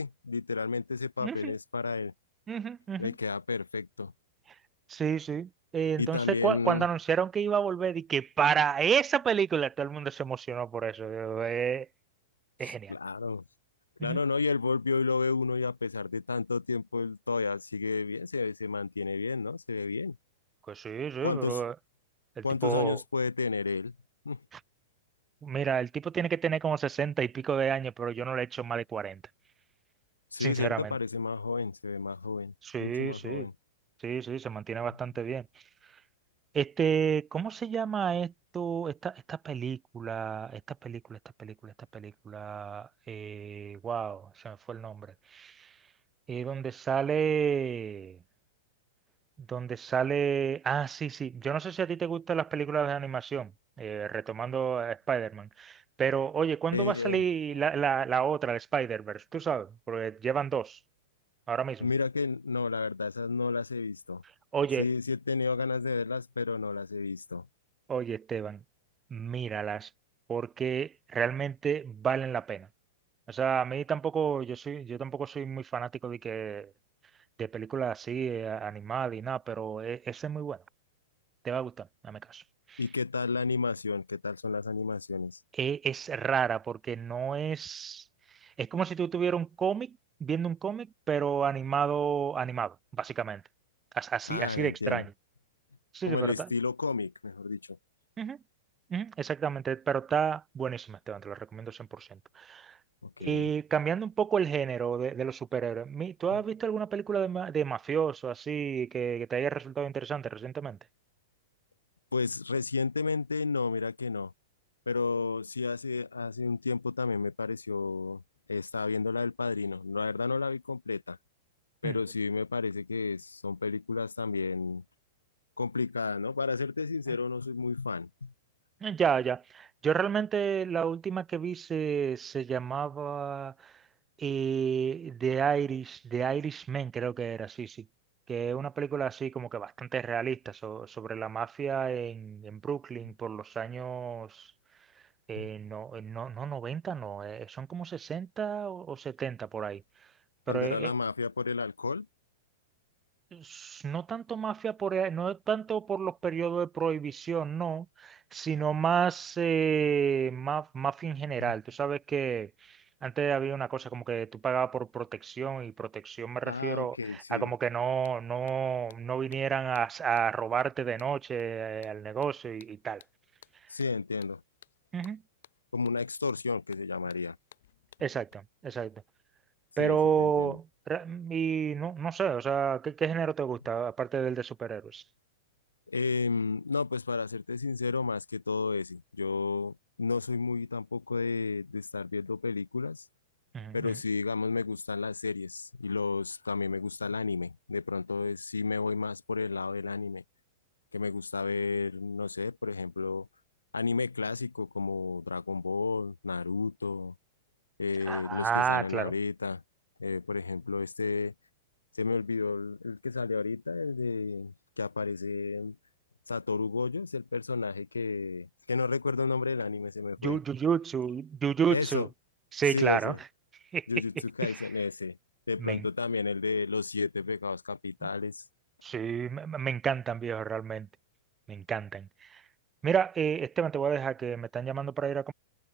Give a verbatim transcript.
literalmente ese papel Ujú, es para él. ujú, ujú. Le queda perfecto. Sí, sí. Eh, Y entonces, cua- cuando también, anunciaron que iba a volver y que para esa película todo el mundo se emocionó por eso. Digo, eh, es genial. claro, Ujú. claro, ¿no? Y él volvió y lo ve uno y a pesar de tanto tiempo, él todavía sigue bien, se, se mantiene bien, ¿no? Se ve bien. Pues sí, sí, ¿Cuántos, pero eh, el cuántos años tipo, puede tener él? mira, el tipo tiene que tener como sesenta y pico de años, pero yo no le he hecho más de cuarenta, Sí, ¿cierto? sinceramente. Parece más joven, se ve más joven, mucho Sí, más sí, joven. sí, sí, se mantiene bastante bien. Este, ¿cómo se llama esto? Esta, esta película, esta película, esta película, esta película, eh, wow, se me fue el nombre. Eh, donde sale, donde sale, ah, sí, sí, yo no sé si a ti te gustan las películas de animación, eh, retomando a Spider-Man, pero oye, ¿cuándo va a Eh, salir la, la, la otra, el Spider-Verse? Tú sabes, porque llevan dos, ahora mismo. Mira que no, la verdad, esas no las he visto. Sí, Oye, sí he tenido ganas de verlas, pero no las he visto. oye, Esteban, míralas porque realmente valen la pena. O sea, a mí tampoco, yo soy, yo tampoco soy muy fanático de que de películas así, eh, animadas y nada, pero e- ese es muy bueno. Te va a gustar, dame caso. ¿Y qué tal la animación? ¿Qué tal son las animaciones? E- es rara porque no es, es como si tú tuvieras un cómic, viendo un cómic, pero animado, animado, básicamente. As- Así, Ah, así de entiendo. extraño. Sí, sí, Como el pero está. estilo cómic, mejor dicho. Ujú, ujú, exactamente, pero está buenísimo, Esteban, te lo recomiendo cien por ciento. Ok. Y cambiando un poco el género de, de los superhéroes, mi- ¿tú has visto alguna película de, ma- de mafioso así que, que te haya resultado interesante recientemente? Pues recientemente no, mira que no. Pero sí hace, hace un tiempo también me pareció, estaba viendo la del Padrino. La verdad no la vi completa, pero Mm, sí me parece que son películas también complicadas, ¿no? Para serte sincero, no soy muy fan. mm. Ya, ya. Yo realmente la última que vi se, se llamaba eh, The Irish, The Irishman, creo que era, sí, sí. Que es una película así como que bastante realista so- sobre la mafia en, en Brooklyn por los años. Eh, no, eh, no, no noventa no, eh, son como sesenta o, o setenta por ahí. ¿Y Pero no era la eh, mafia por el alcohol? eh, s- no tanto mafia por, eh, no tanto por los periodos de prohibición, no, sino más eh, ma- mafia en general. Tú sabes que antes había una cosa como que tú pagabas por protección y protección me Ah, ok, refiero a sí. como que no, no, no vinieran a, a robarte de noche eh, al negocio y, y tal. Sí, entiendo. Ujú. Como una extorsión que se llamaría. Exacto, exacto. Sí, sí, te entiendo. Pero, re- y no, no sé, o sea, ¿qué, qué género te gusta, aparte del de superhéroes? Em, no, pues para serte sincero, más que todo ese. Yo no soy muy tampoco de, de estar viendo películas, Ujú, pero ujú. sí, digamos, me gustan las series y los también me gusta el anime. De pronto es- sí me voy más por el lado del anime, que me gusta ver, no sé, por ejemplo, anime clásico como Dragon Ball, Naruto, eh, los que Ah, salen claro. ahorita. Eh, por ejemplo, este, se me olvidó el, el que sale ahorita, el de que aparece en Satoru Gojo, es el personaje que, que no recuerdo el nombre del anime, se me fue. Yu- Jujutsu, Jujutsu. Eso, Sí, sí, claro. ese, Jujutsu Kaisen, ese. De Me, pronto también el de los siete pecados capitales. sí, me, me encantan, viejo, realmente. Me encantan. Mira, eh, Esteban, te voy a dejar que me están llamando para ir a comer.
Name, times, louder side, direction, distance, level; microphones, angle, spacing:
voice 1, 0.0-2.1 3.0-4.1 6.0-6.8 12.6-13.4 14.0-20.2 21.2-21.6 22.4-23.9 24.2-24.4 30.3-32.5 32.8-33.5 56.7-57.2 61.8-64.2 64.8-67.5 82.8-85.4 94.3-95.1 96.1-97.8 103.0-103.5 112.1-114.3 114.9-118.2 118.5-121.2 121.8-124.8 125.6-128.3 145.4-145.5 150.5-152.1 161.4-161.5 166.4-167.5 173.7-174.4 175.7-177.4 179.8-180.6 185.9-193.0 193.7-200.2 200.9-203.3 203.7-207.1 207.8-209.6 210.0-211.3 212.0-215.8 216.3-220.4 221.7-222.1 222.7-223.2 223.9-225.2 225.5-228.4, left 4 dB, 85° left, 1.0 m, -31 dB
voice 2, 1.2-1.5 2.5-3.1 4.9-11.9 12.6-12.9 14.0-14.2 20.7-21.7 22.4-23.0 25.4-29.2 30.4-30.9 32.6-33.5 34.0-35.4 36.5-45.1 45.3-45.5 46.3-48.2 49.5-53.5 53.8-60.8 61.5-61.9 64.5-64.9 67.9-68.6 69.1-69.9 70.3-72.7 73.3-76.7 77.4-80.6 81.4-82.4 82.7-82.8 85.6-88.0 88.6-89.9 90.2-93.4 93.9-95.1 95.9-96.5 98.2-98.4 98.9-102.1 102.4-102.7 103.2-110.8 121.8-122.0 128.8-133.5 134.2-137.8 138.3-144.5 145.3-149.8 150.5-150.9 153.3-162.5 163.0-173.0 174.9-175.2 178.0-178.9 179.8-185.0 193.5-193.9 208.1-209.1 220.2-222.1 222.5-223.1 223.7-223.8 224.4-224.7 225.6-225.9 228.0-228.1 228.8-230.9 231.5-232.1 232.3-232.4 232.8-235.3, right 7 dB, 20° right, 1.2 m, -31 dB
sound 1, 167.6-167.7 168.0-178.3, left 12 dB, 60° left, 6.2 m, -59 dB
figure-of-eight pair, 100°, 0 cm